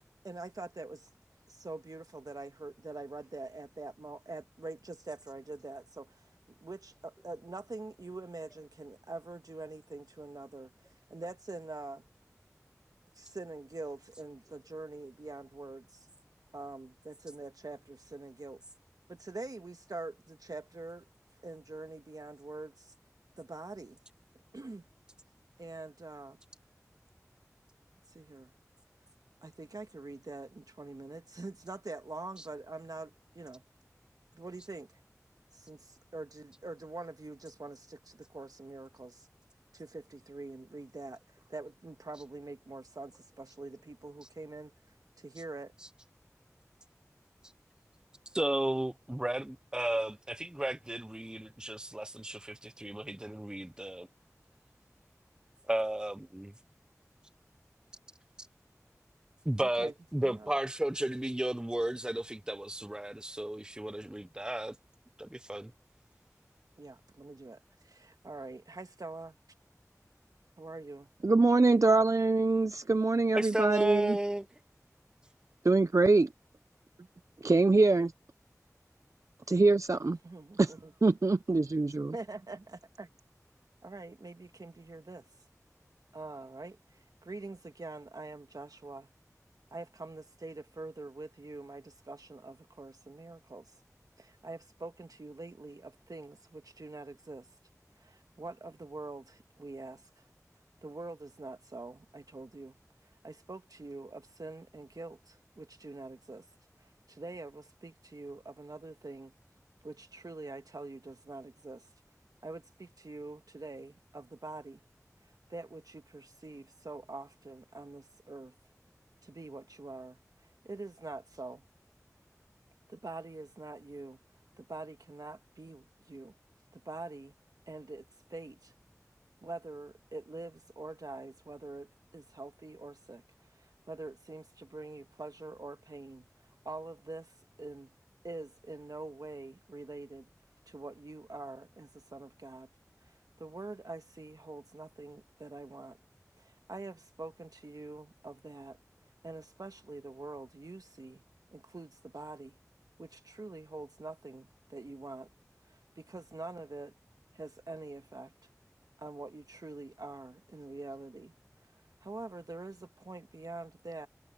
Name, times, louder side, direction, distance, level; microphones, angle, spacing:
voice 1, 0.2-1.1 1.5-6.3 6.6-12.1 13.2-16.1 16.5-18.6 19.1-21.1 21.4-22.9 23.4-24.0 24.5-24.9 25.6-26.4 28.1-28.5 29.4-33.6 34.3-34.9 35.5-39.3 39.7-44.7 45.2-45.7 59.6-59.9 60.2-60.5 66.8-69.3 70.6-71.1 77.0-77.1 80.2-80.9 82.1-83.1 83.8-85.3 86.1-89.1 89.7-93.8 94.2-97.5 98.0-100.3 100.8-102.8 103.2-106.5 106.8-109.3 109.8-111.9 112.4-114.8 115.2-118.5 119.2-121.6 122.9-124.2 124.6-126.3 126.7-127.3 127.7-128.0 128.3-128.7 129.4-133.2 133.5-137.3 137.6-137.9 138.2-140.3 140.7-142.7 143.1-146.0 146.4-148.8 149.2-151.2 151.5-152.6 153.0-155.3 155.6-156.9 157.3-158.3 159.0-161.3 162.0-164.1, right 2 dB, 85° right, 1.8 m, -45 dB
voice 2, 48.3-54.1 55.7-56.5 59.4-64.8 65.2-65.7 73.3-74.5, right 1 dB, 15° right, 0.5 m, -33 dB
voice 3, 71.2-74.2 75.6-76.3 77.4-78.1 79.5-80.2 80.6-80.7 81.0-82.1, right 3 dB, 60° right, 0.5 m, -24 dB
wide cardioid pair, 40°, 6 cm